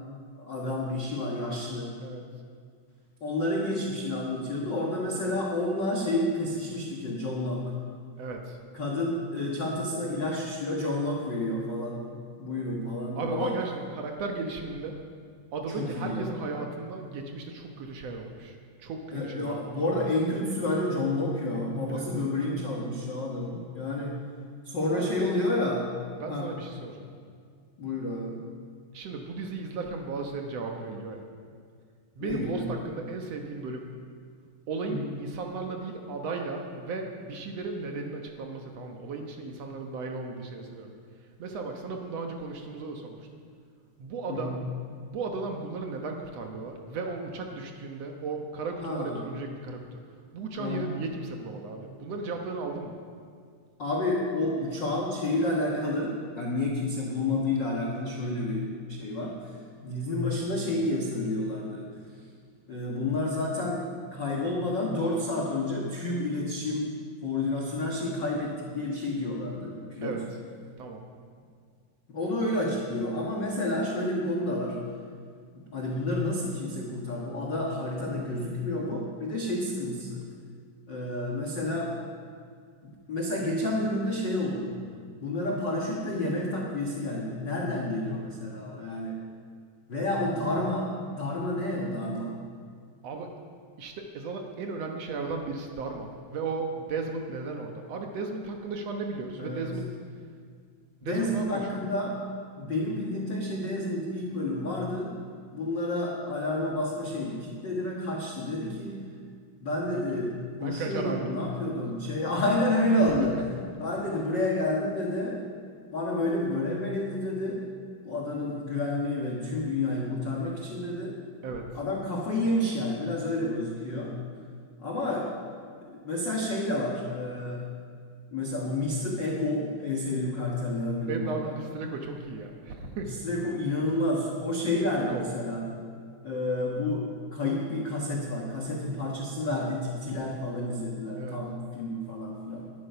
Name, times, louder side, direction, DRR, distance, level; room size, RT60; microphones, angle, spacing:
voice 1, 0.4-1.9 3.2-7.7 8.7-12.1 12.4-13.6 15.7-16.5 19.1-24.2 24.6-26.0 26.3-26.5 27.8-28.4 32.2-32.6 34.8-35.1 44.3-44.6 48.8-49.2 50.6-50.9 53.8-59.4 59.8-61.9 62.7-63.8 64.1-70.2 72.1-74.8 75.5-80.2 80.9-81.9 82.8-84.7 85.2-89.2 89.9-92.3 99.4-99.7 101.0-102.2 102.6-105.1 105.5-109.1 109.6-113.4 113.8-115.4 115.9-117.6 118.0-121.2 121.7-124.2 124.8-125.3 125.9-127.6 128.3-131.5 133.1-135.6 136.2-142.7, left 1 dB, 65° left, -2 dB, 1.0 m, -30 dB
voice 2, 8.2-8.6 13.2-14.9 15.5-19.6 21.9-22.7 23.5-23.8 24.9-25.5 26.2-27.1 28.9-31.2 32.2-33.9 34.7-40.9 41.4-43.4 44.0-44.6 45.0-50.0 50.3-53.0 70.0-70.2 70.8-71.0 93.0-93.3 93.8-99.9 101.0-101.8 109.9-110.1 110.6-111.3 113.1-113.3 121.4-121.6 131.1-133.2 134.9-135.3 141.2-141.4, right 4 dB, 85° right, 2 dB, 1.4 m, -35 dB
21.0 x 12.0 x 5.7 m, 2.1 s
omnidirectional pair, 4.8 m